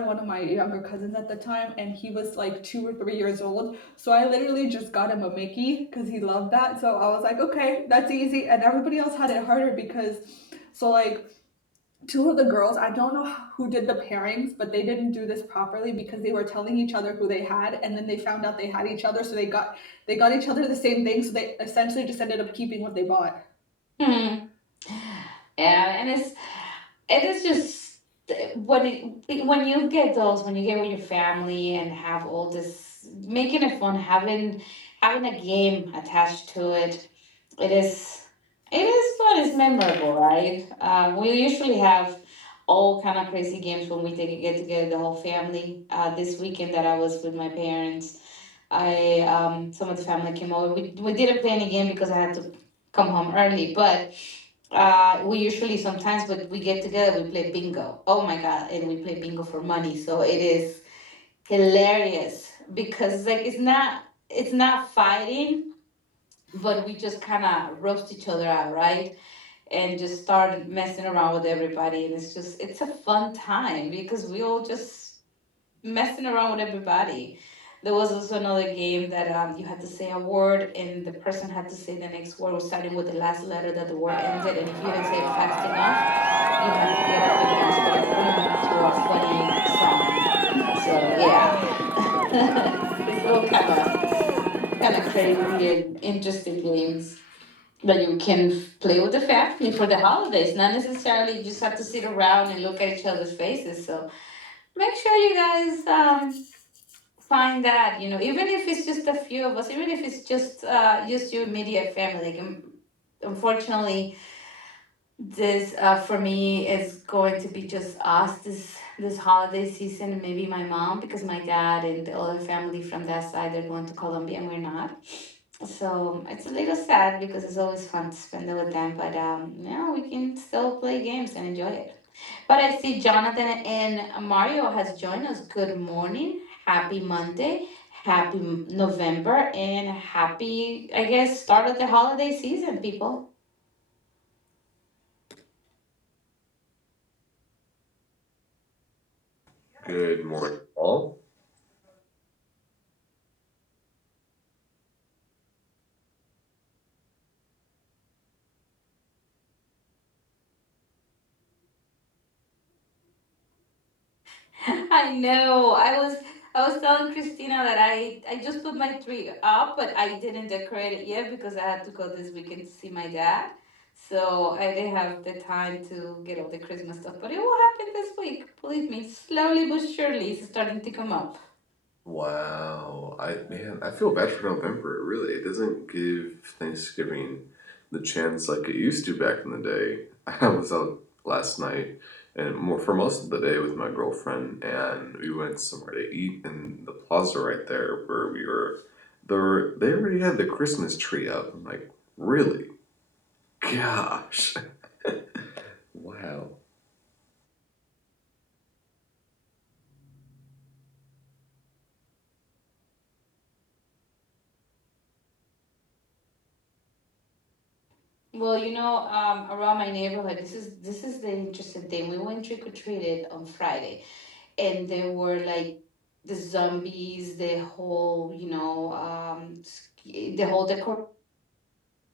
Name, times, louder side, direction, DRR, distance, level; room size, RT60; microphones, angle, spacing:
voice 1, 0.0-11.2 12.1-23.3 39.8-40.0 90.5-90.7, left 2 dB, 55° left, 5 dB, 2.6 m, -25 dB
voice 2, 24.0-24.4 24.8-27.9 28.3-32.7 33.0-37.0 37.6-38.2 38.7-52.5 52.9-54.4 54.7-61.2 61.5-64.0 64.3-65.6 66.5-75.1 75.8-90.2 90.5-90.6 90.9-92.7 93.1-93.9 94.1-94.3 94.8-97.1 97.8-106.3 107.3-112.6 113.2-114.8 115.2-125.3 125.6-131.8 132.1-143.2 164.3-173.5 174.1-178.4 178.6-181.4 218.3-225.7 226.2-229.8 230.1-230.9, left 2 dB, 35° left, 1 dB, 5.8 m, -24 dB
Aircraft, 84.1-95.7, right 1 dB, 10° right, 0.7 m, -24 dB
voice 3, 149.8-150.5 150.8-151.0 182.1-187.4 187.7-190.0 190.3-190.9 191.2-198.7 199.3-201.8 202.2-202.6 203.6-204.6 205.0-206.5, left 1 dB, 15° left, 3 dB, 2.8 m, -27 dB
19.0 x 11.0 x 3.1 m, 0.30 s
head